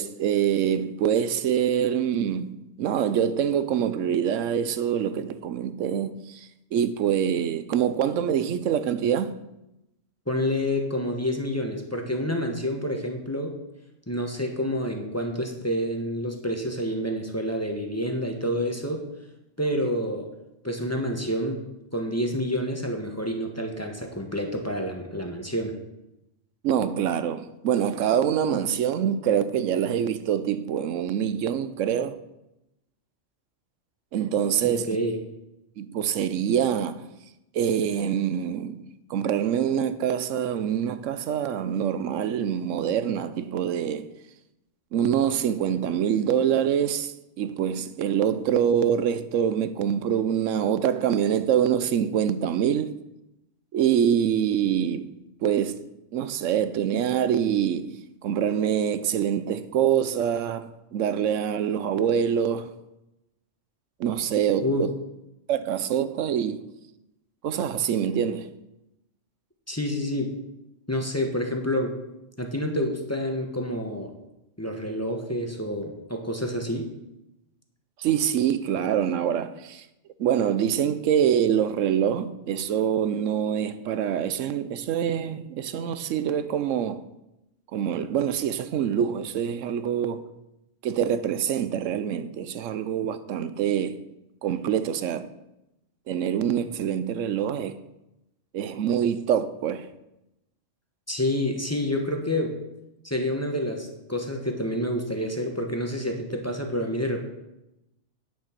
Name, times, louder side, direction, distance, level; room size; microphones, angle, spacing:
voice 1, 0.0-9.4 26.6-32.2 34.1-35.0 35.8-37.0 37.5-38.8 39.1-44.1 44.9-53.0 53.7-55.1 55.4-55.8 56.1-58.0 58.2-62.7 64.0-64.9 65.5-66.6 67.4-68.5 78.0-79.8 80.2-87.0 87.7-90.3 90.8-94.0 94.4-95.3 96.1-97.8 98.5-99.9, right 9 dB, 85° right, 1.0 m, -25 dB
voice 2, 10.3-13.6 14.1-19.1 19.6-20.3 20.6-21.6 21.9-25.8 34.6-35.2 64.6-64.9 69.7-70.3 70.9-72.0 72.4-74.1 74.6-76.9 101.1-102.6 103.0-107.2, equal, 15° left, 1.2 m, -28 dB
9.4 x 6.9 x 5.9 m
omnidirectional pair, 1.3 m